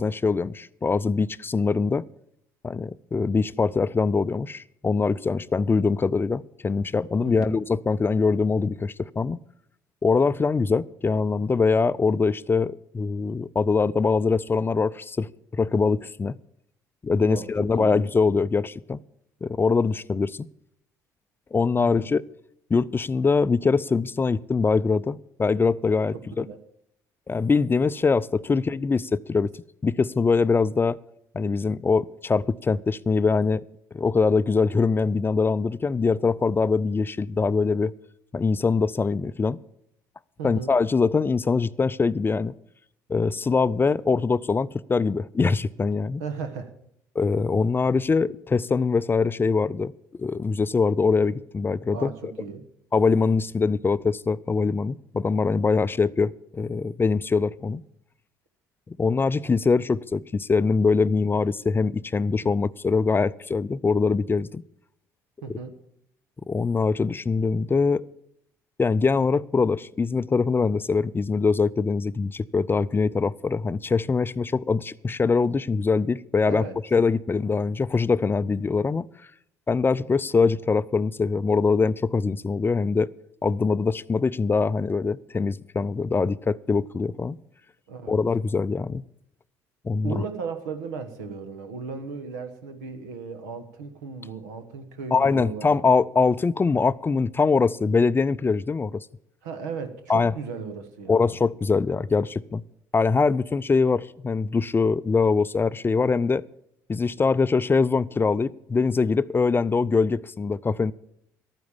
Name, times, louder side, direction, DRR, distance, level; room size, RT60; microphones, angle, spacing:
voice 1, 0.0-2.0 2.6-9.4 10.0-16.3 17.0-19.0 19.4-20.5 21.5-22.2 22.7-26.5 27.3-29.5 29.8-31.0 31.3-33.6 33.9-37.9 38.3-39.6 40.4-42.5 43.1-46.2 47.2-49.9 50.2-52.3 52.9-57.8 58.9-64.6 66.5-68.0 68.8-76.6 76.9-79.1 79.7-83.1 83.4-87.4 88.1-89.0 89.8-90.2 95.1-99.1 100.1-100.3 101.1-102.6 102.9-106.4 106.9-110.9, left 4 dB, 25° left, 17 dB, 0.4 m, -23 dB
voice 2, 7.2-7.6 17.2-17.5 17.8-18.0 21.8-22.1 26.5-26.6 40.4-40.7 46.2-46.7 51.9-52.6 65.4-65.7 76.4-76.7 87.9-88.1 90.0-95.8 99.4-101.3, right 5 dB, 85° right, 7 dB, 1.3 m, -36 dB
12.0 x 9.4 x 7.2 m, 0.74 s
hypercardioid pair, 60°, 9 cm